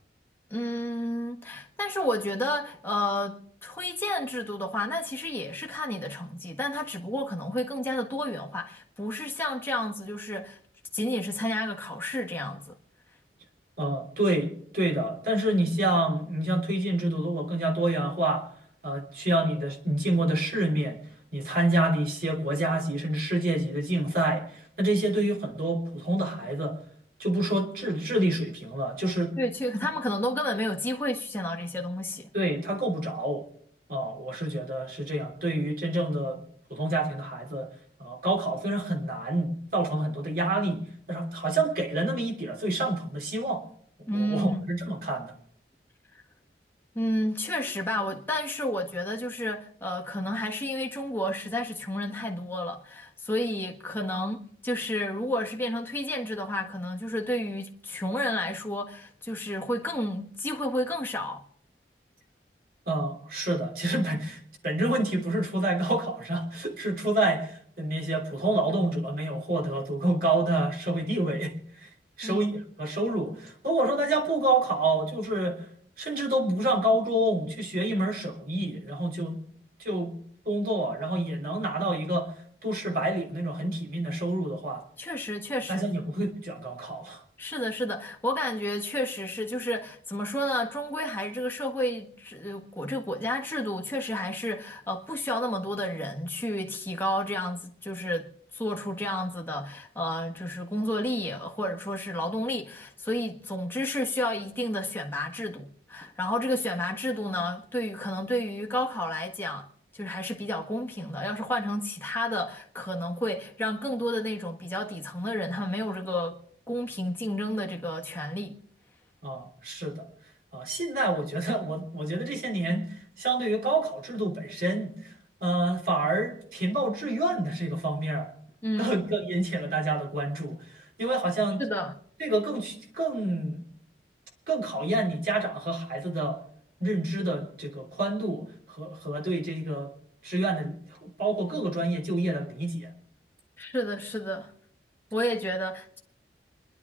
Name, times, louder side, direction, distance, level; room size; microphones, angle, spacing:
voice 1, 0.5-10.6 10.9-12.8 29.4-32.3 44.1-44.6 46.9-61.4 72.2-72.5 85.0-85.9 87.4-109.7 109.9-116.4 116.7-118.6 128.6-129.0 131.6-131.9 143.6-144.5 145.1-146.0, left 1 dB, 10° left, 1.5 m, -31 dB
voice 2, 13.8-14.5 14.7-18.4 18.8-21.0 21.3-26.7 27.2-29.3 29.7-29.9 32.3-33.4 33.9-36.4 36.7-37.7 38.0-40.8 41.1-43.6 44.1-45.3 62.9-71.5 72.2-75.6 76.0-79.4 79.8-80.1 80.4-82.3 82.6-84.8 85.7-87.2 119.2-120.0 120.5-122.8 123.2-124.9 125.4-128.3 128.8-130.6 131.0-131.6 132.2-133.6 134.5-136.4 136.8-138.4 138.8-139.9 140.2-142.9, right 1 dB, 55° right, 3.2 m, -28 dB
29.0 x 11.5 x 3.7 m
head